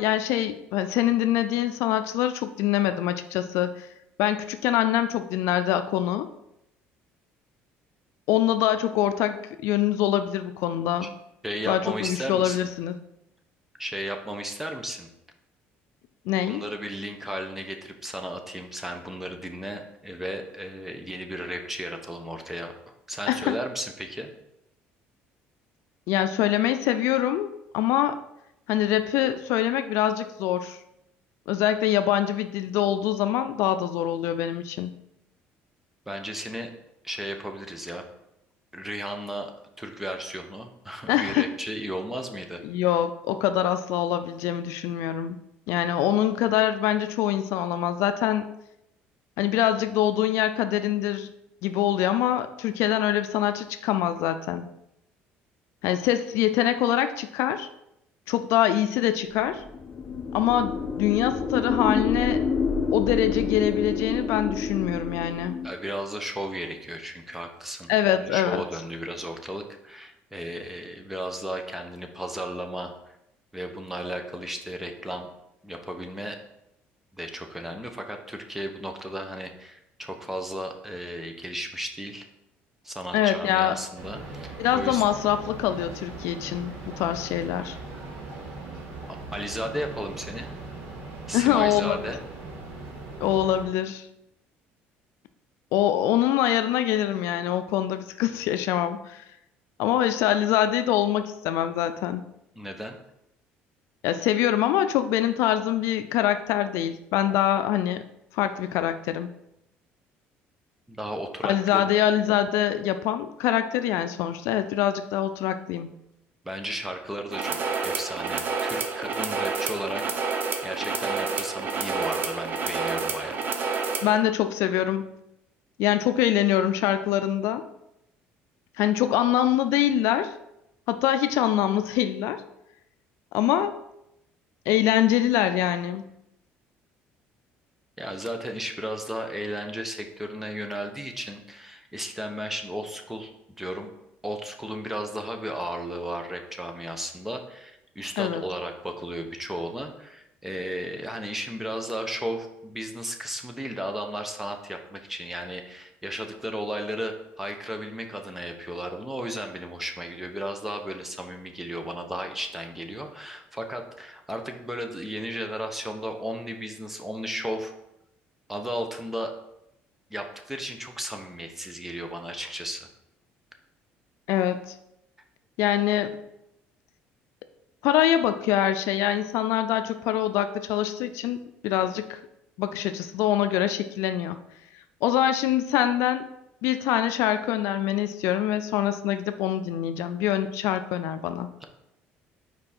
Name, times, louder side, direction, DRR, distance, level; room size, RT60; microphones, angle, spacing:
voice 1, 0.0-3.9 4.2-6.3 8.3-11.1 11.7-13.0 16.3-16.6 23.3-23.5 26.1-28.2 28.7-30.8 31.5-35.0 41.1-41.5 42.6-45.4 45.7-48.5 49.4-51.3 51.6-54.7 55.8-57.7 58.3-59.6 60.3-62.4 62.9-65.6 67.9-68.6 83.1-83.8 84.6-87.8 91.3-92.2 93.2-94.1 95.7-99.2 99.8-102.2 104.0-108.0 108.3-109.3 111.4-115.9 124.0-125.1 125.8-127.6 128.8-130.3 130.9-132.4 133.3-133.8 134.7-136.1 148.2-148.4 174.3-174.7 175.6-176.2 177.8-182.2 182.6-184.4 185.0-186.2 186.6-191.5, left 12 dB, 80° left, 10 dB, 0.4 m, -24 dB
voice 2, 11.4-12.7 13.8-15.1 16.5-24.3 36.1-36.7 37.0-38.0 38.7-39.5 39.8-42.6 65.6-72.9 73.5-75.3 75.6-76.4 77.1-82.3 82.8-85.0 89.1-90.5 91.3-92.2 102.5-103.0 110.9-111.9 116.4-123.4 138.0-143.3 143.6-143.9 144.2-167.7 168.5-169.3 170.1-172.9, equal, 5° right, 5 dB, 0.9 m, -34 dB
sound 1, 59.6-65.7, left 5 dB, 35° left, 0.6 m, -28 dB
sound 2, 83.9-93.6, right 2 dB, 80° right, 2.1 m, -40 dB
sound 3, 117.3-124.2, right 4 dB, 45° right, 0.8 m, -29 dB
5.2 x 4.7 x 4.3 m, 0.83 s
cardioid pair, 105°, 5 cm